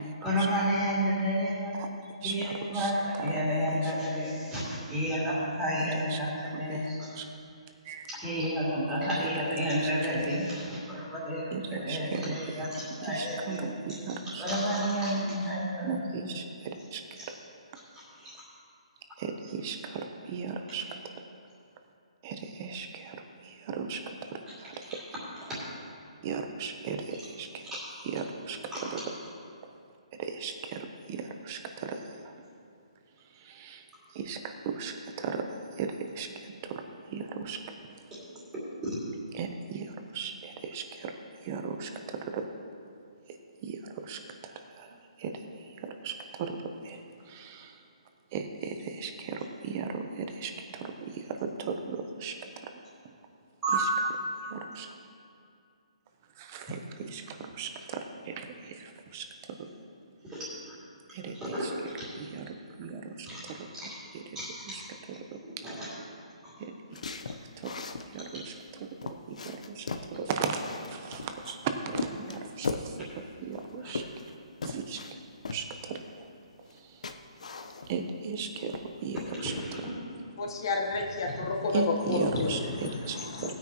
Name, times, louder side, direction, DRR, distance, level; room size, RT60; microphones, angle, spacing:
voice 1, 0.2-1.7 2.2-6.3 6.6-7.1 8.1-13.7 14.4-16.2 17.9-18.3 28.7-28.8 38.8-39.0 53.6-53.8 60.3-60.4 61.4-61.5 63.3-63.4 63.7-63.9 64.3-64.8 65.4-65.9 66.4-66.5 73.8-73.9 79.4-79.5, equal, 5° right, -10 dB, 2.5 m, -31 dB
voice 2, 2.2-3.4 3.7-3.9 5.8-6.2 6.5-6.9 7.2-7.3 7.8-8.1 9.8-10.1 11.5-12.6 13.0-14.4 15.8-17.4 19.2-20.9 22.2-25.0 26.2-27.7 28.0-29.0 30.1-32.3 33.3-35.5 35.7-37.6 37.9-38.1 39.3-42.5 43.3-47.8 48.3-52.7 53.7-53.9 54.5-54.9 56.4-59.7 61.1-61.7 62.2-63.7 64.1-64.4 64.7-64.8 65.1-65.4 66.6-67.0 67.6-70.6 70.9-74.0 74.6-75.2 75.5-76.3 76.7-77.1 77.9-79.5 81.7-83.5, right 5 dB, 20° right, 6 dB, 0.7 m, -37 dB
sound 1, 66.9-68.1 68.6-68.7 69.0-70.1 70.5-71.6 71.9-72.9 73.5-74.4 74.6-75.1 75.4-75.6 76.7-76.8 77.0-78.1 78.5-78.9 79.2-79.7, left 4 dB, 75° left, 0.8 m, -37 dB
voice 3, 80.4-81.8 82.1-82.6 83.3-83.5, left 3 dB, 40° left, 2 dB, 1.2 m, -30 dB
18.5 x 9.4 x 3.0 m, 2.4 s
hypercardioid pair, 175°, 4 cm